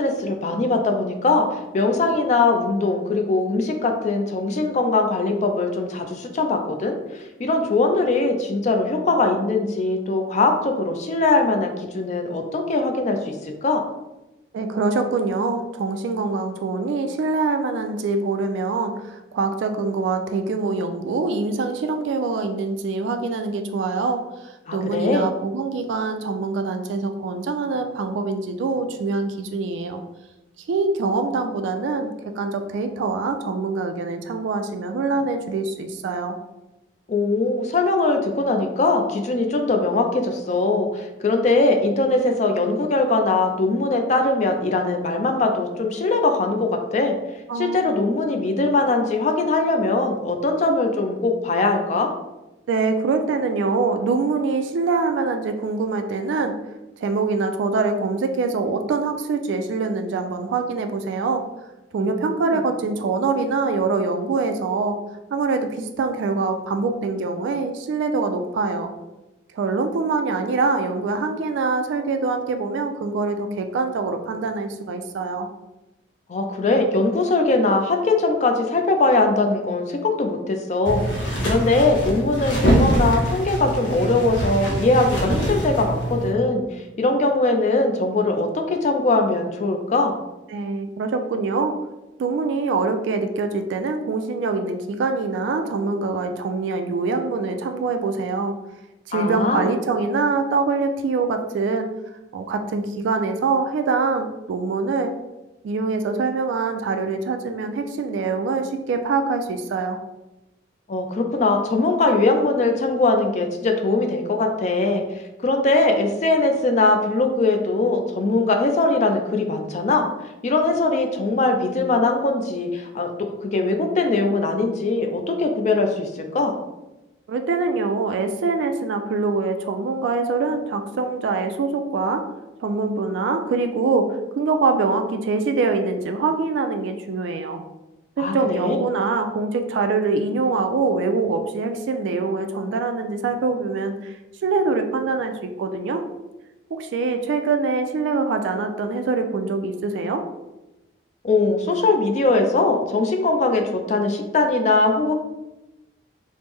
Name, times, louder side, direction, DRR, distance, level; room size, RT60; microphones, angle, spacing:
voice 1, 0.0-13.8 24.7-25.3 37.1-47.1 47.6-52.1 62.0-62.1 62.4-62.6 76.3-81.0 81.4-90.1 99.1-99.7 110.9-115.0 115.4-120.0 120.4-123.1 123.4-126.5 138.2-138.8 151.2-155.1, left 3 dB, 40° left, 4 dB, 0.3 m, -21 dB
voice 2, 14.5-30.0 30.7-36.3 47.5-47.9 52.7-56.6 57.0-61.4 61.9-65.0 65.3-68.9 69.5-75.5 90.5-91.7 92.2-98.6 99.1-101.9 102.3-105.1 105.6-110.0 127.3-132.2 132.6-137.6 138.2-144.1 144.4-145.3 145.6-146.0 146.7-150.2, right 4 dB, 85° right, 7 dB, 0.3 m, -24 dB
sound 1, 80.8-86.3, right 1 dB, 85° left, 0.7 m, -24 dB
3.1 x 2.0 x 3.4 m, 0.99 s
head